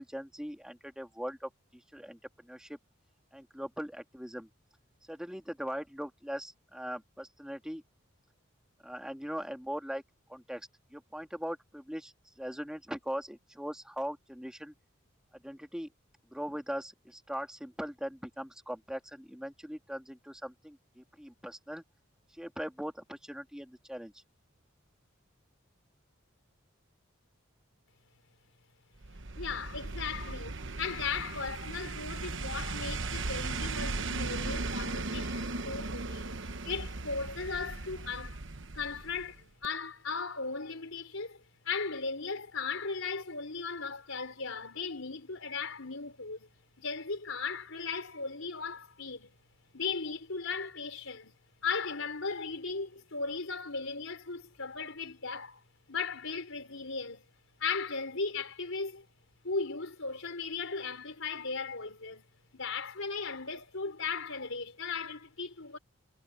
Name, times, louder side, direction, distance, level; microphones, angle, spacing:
voice 1, 0.0-2.8 3.3-4.5 5.1-7.8 8.8-10.0 10.3-14.7 15.3-15.9 16.3-21.8 22.3-24.2, equal, 5° right, 2.6 m, -40 dB
sound 1, 29.0-39.4 39.6-39.7, right 3 dB, 65° right, 1.1 m, -37 dB
voice 2, 29.4-36.3 36.6-38.4 38.7-41.4 41.6-46.5 46.8-49.3 49.7-51.3 51.6-55.6 55.9-57.2 57.6-59.1 59.4-62.2 62.5-65.8, left 4 dB, 80° left, 4.0 m, -37 dB
head